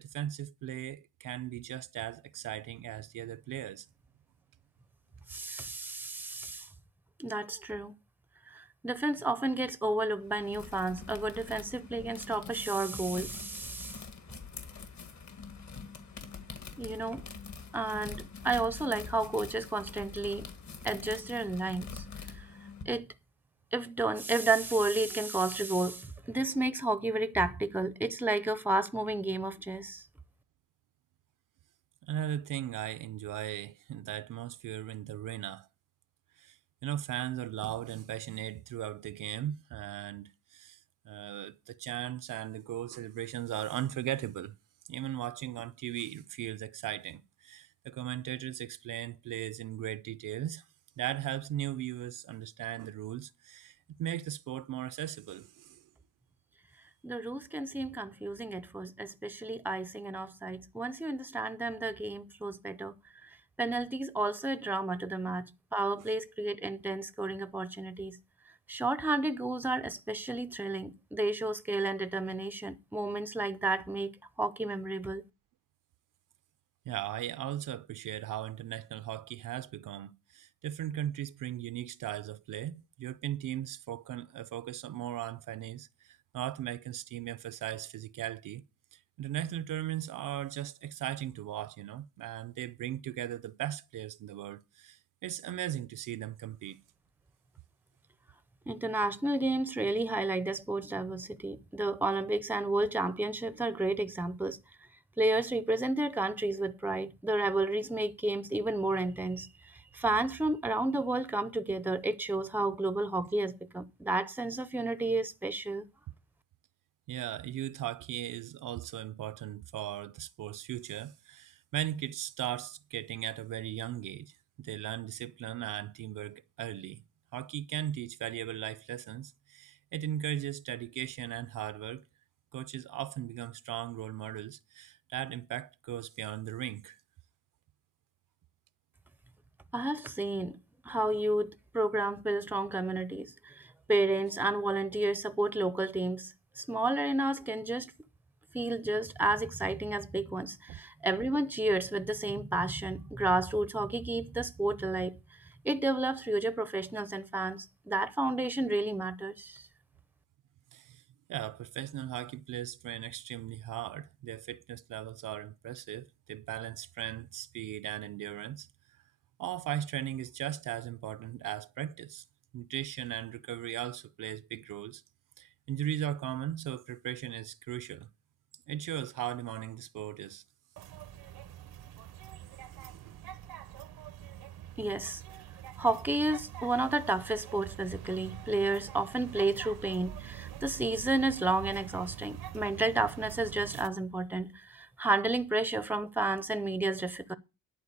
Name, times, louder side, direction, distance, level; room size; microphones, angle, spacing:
voice 1, 0.0-3.9 32.0-35.7 36.4-40.8 41.0-44.5 44.9-50.6 51.0-55.8 66.0-66.1 76.9-88.6 88.9-96.8 117.1-124.3 124.6-127.0 127.3-132.0 132.5-137.0 150.7-150.8 160.7-161.0 161.3-168.7 169.4-172.2 172.5-175.0 175.4-178.1 178.7-180.4 182.8-183.2, right 12 dB, 60° right, 0.5 m, -38 dB
voice 2, 5.3-6.7 7.2-7.9 8.5-14.0 16.8-17.2 17.7-20.5 20.8-22.0 22.9-23.1 23.7-30.0 57.0-63.0 63.6-65.4 65.7-68.2 68.7-75.2 98.7-104.6 105.2-109.5 109.9-115.8 139.7-140.6 140.8-147.9 148.5-155.1 155.6-159.7 184.8-185.2 185.8-197.3, right 2 dB, 5° right, 0.6 m, -31 dB
sound 1, 10.2-22.8, left 5 dB, 50° left, 1.9 m, -45 dB
sound 2, 180.8-193.9, right 11 dB, 90° right, 0.9 m, -45 dB
11.0 x 4.7 x 8.0 m
wide cardioid pair, 150°, 35 cm